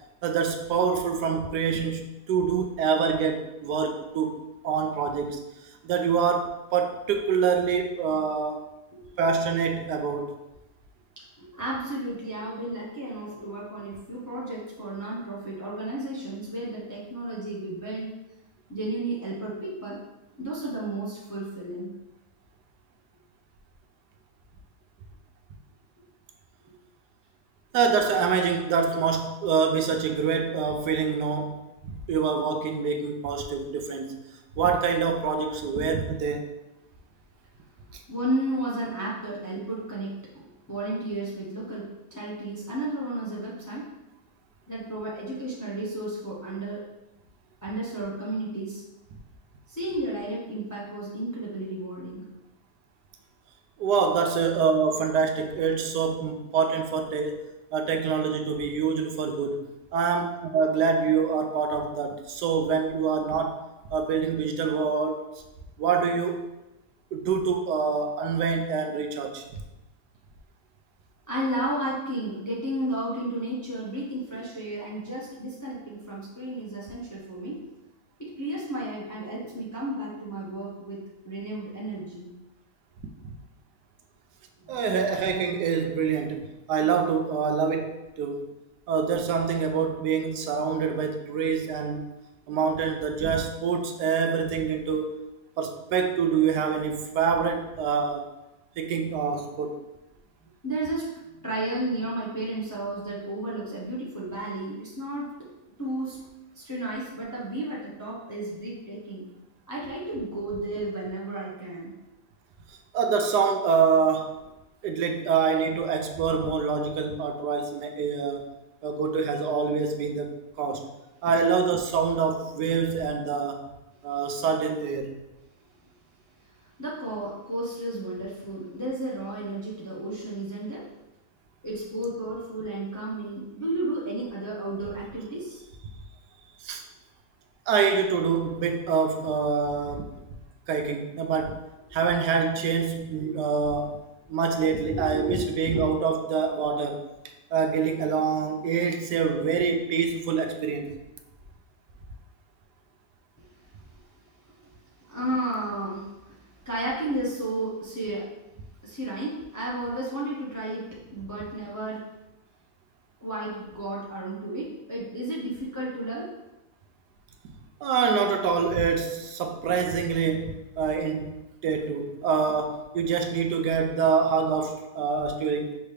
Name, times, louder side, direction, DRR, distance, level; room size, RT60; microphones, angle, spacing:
voice 1, 0.2-4.4 4.6-5.4 5.8-8.6 9.2-10.3 27.7-31.6 32.1-34.2 34.6-36.5 53.8-57.4 57.7-59.6 59.9-63.6 63.9-65.3 65.8-66.4 67.1-69.4 84.7-86.4 86.7-88.5 88.9-92.1 92.5-95.2 95.6-98.3 98.8-99.8 112.9-114.4 114.8-118.5 118.8-120.9 121.2-123.7 124.0-125.2 136.6-136.8 137.7-140.1 140.7-141.6 141.9-144.0 144.3-147.0 147.5-151.0 167.8-171.3 171.6-175.8, right 6 dB, 90° right, 5 dB, 1.2 m, -26 dB
voice 2, 11.4-18.2 18.7-20.0 20.4-21.9 38.1-43.9 44.7-46.8 47.6-48.8 49.7-52.4 54.1-54.3 71.3-77.6 78.2-82.3 84.6-84.8 100.6-105.3 105.8-106.2 106.5-109.3 109.7-111.9 126.6-130.9 131.6-135.6 141.9-142.1 143.2-143.3 144.9-145.9 154.6-154.7 155.1-158.3 158.8-162.1 163.2-166.3, right 1 dB, 20° left, -6 dB, 0.5 m, -33 dB
5.5 x 2.9 x 3.3 m, 0.96 s
omnidirectional pair, 1.7 m